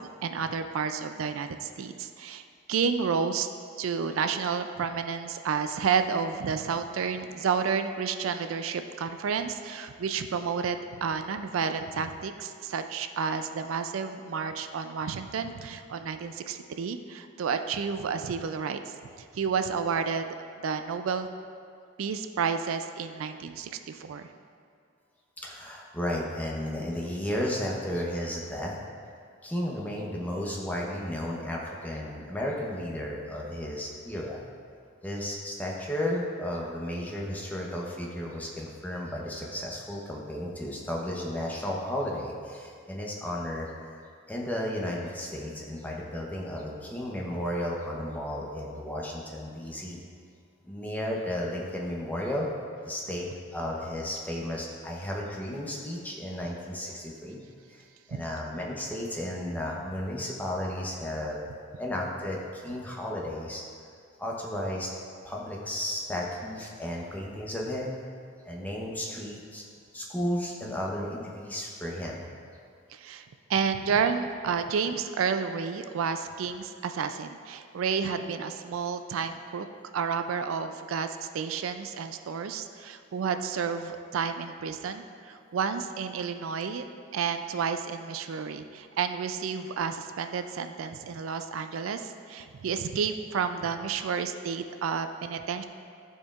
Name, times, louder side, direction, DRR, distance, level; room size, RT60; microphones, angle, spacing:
voice 1, 0.2-2.4 2.7-3.5 3.8-18.9 19.3-20.3 20.6-21.3 22.0-24.3 58.1-58.2 72.9-73.2 73.5-79.7 79.9-86.8 87.1-95.6, right 6 dB, 80° right, 8 dB, 0.4 m, -30 dB
voice 2, 25.4-28.7 29.4-34.4 35.0-50.0 50.6-52.5 52.8-57.4 57.7-57.8 58.1-61.4 61.8-63.6 64.2-64.9 65.2-67.9 68.4-69.6 69.9-72.2, left 1 dB, 10° left, -3 dB, 0.8 m, -33 dB
13.5 x 4.5 x 2.4 m, 2.3 s
head